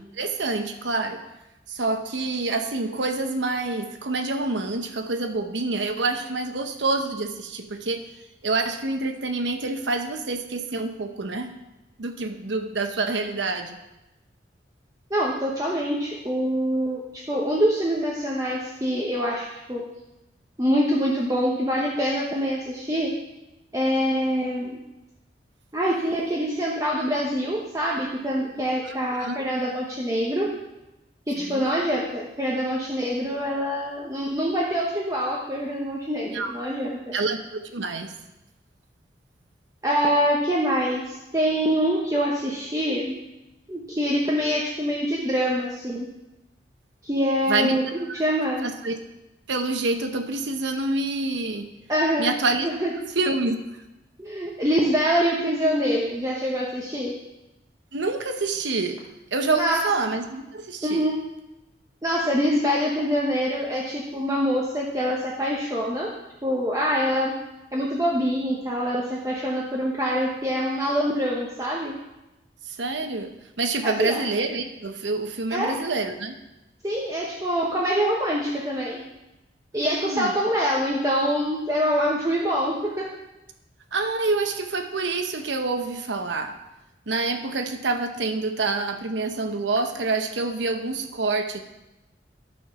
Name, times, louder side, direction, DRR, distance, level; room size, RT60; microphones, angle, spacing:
voice 1, 0.1-1.2 1.7-8.0 8.4-11.5 12.0-13.8 28.9-29.4 31.4-31.7 36.3-36.5 37.1-38.1 47.5-47.8 48.1-48.2 48.6-49.0 49.5-51.7 52.2-52.7 53.1-53.6 57.9-61.1 72.7-73.3 73.6-76.3 79.7-80.4 83.9-86.6 87.1-91.6, right 3 dB, 85° right, 7 dB, 0.9 m, -27 dB
voice 2, 15.1-19.8 20.6-23.1 23.7-24.8 25.7-30.5 31.3-37.2 39.8-43.1 43.7-46.1 47.0-47.8 48.2-48.7 51.9-52.3 52.6-52.9 54.2-57.1 59.5-59.8 60.8-61.2 62.0-66.1 66.4-67.3 67.7-71.9 73.8-74.2 75.5-75.7 76.8-79.0 79.7-83.1, equal, 20° right, -4 dB, 0.9 m, -25 dB
12.5 x 4.5 x 5.8 m, 0.98 s
head